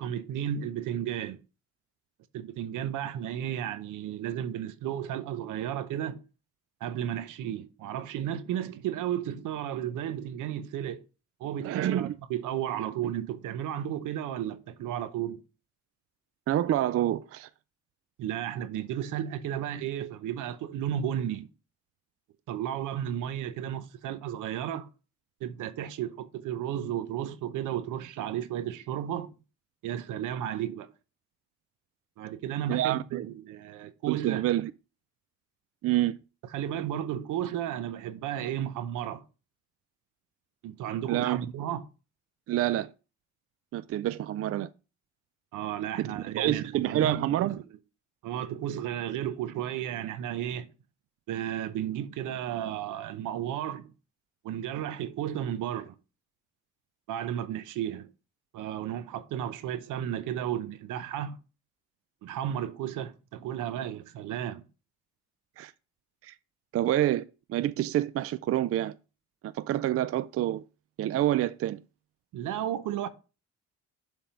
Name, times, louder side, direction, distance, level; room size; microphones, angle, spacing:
voice 1, 0.0-1.4 2.3-6.2 6.8-11.0 11.4-15.4 18.2-21.5 22.5-24.9 25.4-29.3 29.8-30.9 32.2-34.4 36.5-39.2 40.6-41.8 45.5-47.6 48.2-50.7 51.3-53.9 54.4-55.9 57.1-58.1 58.5-61.4 62.2-64.6 72.3-73.1, right 10 dB, 85° right, 0.8 m, -33 dB
voice 2, 11.6-12.1 16.5-17.5 32.7-33.3 34.1-34.7 35.8-36.2 41.1-41.4 42.5-42.9 43.7-44.7 46.3-47.6 65.6-65.7 66.2-66.3 66.7-67.2 67.5-69.0 69.4-70.6 71.0-71.8, right 13 dB, 50° right, 0.4 m, -27 dB
7.3 x 3.5 x 5.7 m
cardioid pair, 90°, 30 cm